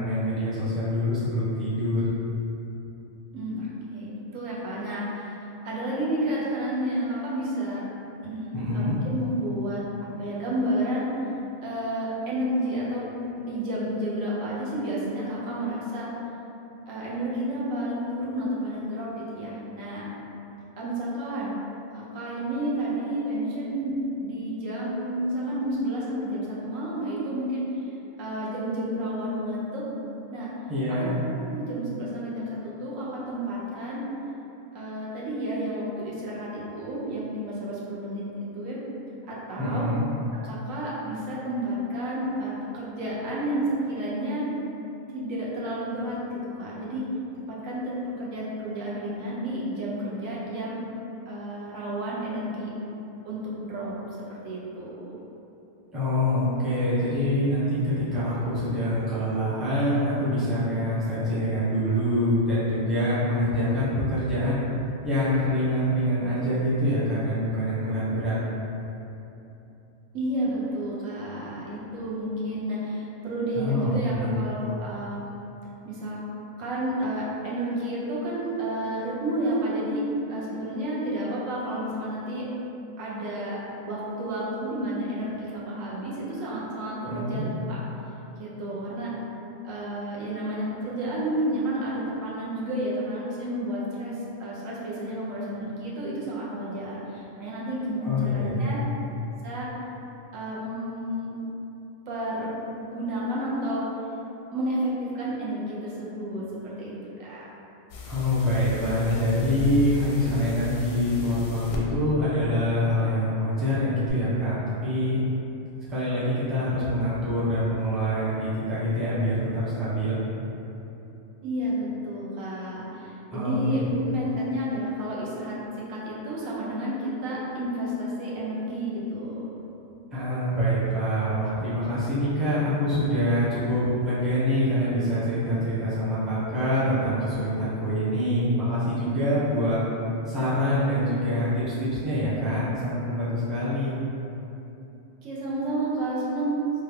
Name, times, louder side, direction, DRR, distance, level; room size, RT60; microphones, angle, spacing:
voice 1, 0.0-2.1 8.5-9.0 30.7-31.1 39.6-40.0 55.9-64.6 65.0-68.4 73.6-74.3 87.1-87.4 98.0-98.8 108.1-115.2 115.9-120.2 123.3-124.0 130.1-139.8 140.3-144.0, equal, ahead, -11 dB, 0.5 m, -25 dB
voice 2, 3.3-5.4 5.6-7.8 8.2-8.5 8.7-11.1 11.6-13.0 13.3-16.1 16.9-20.1 20.8-21.5 21.9-27.6 28.2-29.8 30.3-30.5 31.0-34.0 34.7-38.2 38.5-38.8 39.3-39.9 40.4-44.5 45.1-47.1 47.3-50.8 51.3-52.7 53.2-55.2 70.1-75.2 75.8-76.2 76.6-80.0 80.3-82.5 83.0-83.6 83.9-87.8 88.4-89.1 89.6-94.1 94.4-98.8 99.4-99.7 100.3-101.3 102.1-102.5 102.8-103.9 104.5-106.9 107.2-107.4 121.4-129.5 145.2-146.6, right 1 dB, 80° right, -7 dB, 1.1 m, -31 dB
sound 1, 107.9-111.8 114.1-114.2, left 2 dB, 85° left, 1.0 m, -37 dB
3.1 x 2.3 x 3.4 m, 2.9 s
omnidirectional pair, 1.4 m